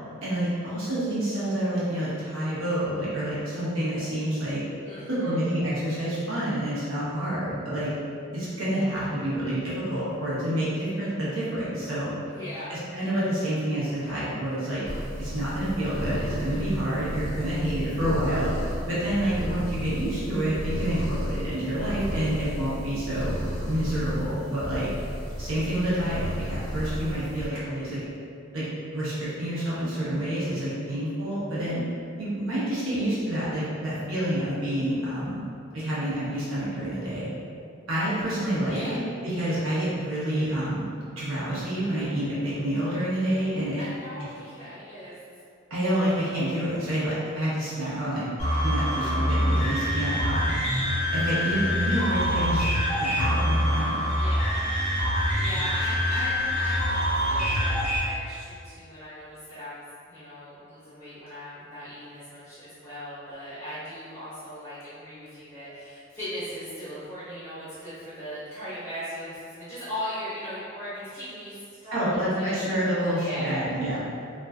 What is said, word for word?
And I also think stuff that are like, you know, like Tai Bo, like, or like something that seems like, "Look, we're Mhm. making exercise fun and it's not hard," but, like, it's gonna have to be really difficult for it to make different a difference, so Yeah. it's kind of like the same thing as the diet where it's like, it's not gonna feel good, it's gonna be hard, you're gonna hate it for a while, but then, like, once you get used to it, you can incorporate it into your life and it won't be so miserable, but, like, same thing with the diet, like, at first you might feel like, "Oh, is it" like, restricting yourself in certain ways is, like, painful, but then you might just get used to that, like, that feeling of being, um like, having an empty stomach during the day. I personally like it Yeah. because I get really, um, drowsy when I eat a big meal during the day, and it I know, yes. I don't like I can't do it, so I like if I have to snack on, like, peanuts or something, at least, and, um, if I eat a big meal during the day, I just I have a hard time. Yeah. Yeah, I I I don't feel that that is true too, and I noticed that I was, you know, losing weight when I'm not eating as much as well, but I do also, like, agree with you that fitness is still important, you know, it's good for the cardiovascular system and just all your, you know, your organs, keeping you Oh, strong and blood healthy. pressure, the So, whole yeah. shebang, yeah.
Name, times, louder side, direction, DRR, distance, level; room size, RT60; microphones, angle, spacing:
voice 1, 0.2-4.6 5.1-7.9 8.3-12.1 12.7-14.8 15.2-23.3 23.7-24.9 25.4-28.0 28.5-28.6 28.9-31.8 32.2-35.4 35.7-37.3 37.9-40.9 41.2-43.8 45.7-48.2 48.6-50.5 51.1-52.7 53.0-53.9 71.9-74.0, right 1 dB, 85° right, -10 dB, 0.9 m, -28 dB
voice 2, 4.9-5.4 12.3-12.8 38.7-39.0 43.8-45.1 54.1-54.7 55.3-57.8 58.0-71.5 71.8-73.7, equal, 10° left, -15 dB, 1.0 m, -38 dB
sound 1, 14.8-27.5, equal, 75° left, 0.9 m, -33 dB
sound 2, 48.4-58.0, equal, 35° left, 0.5 m, -25 dB
2.5 x 2.3 x 2.3 m, 2.4 s
head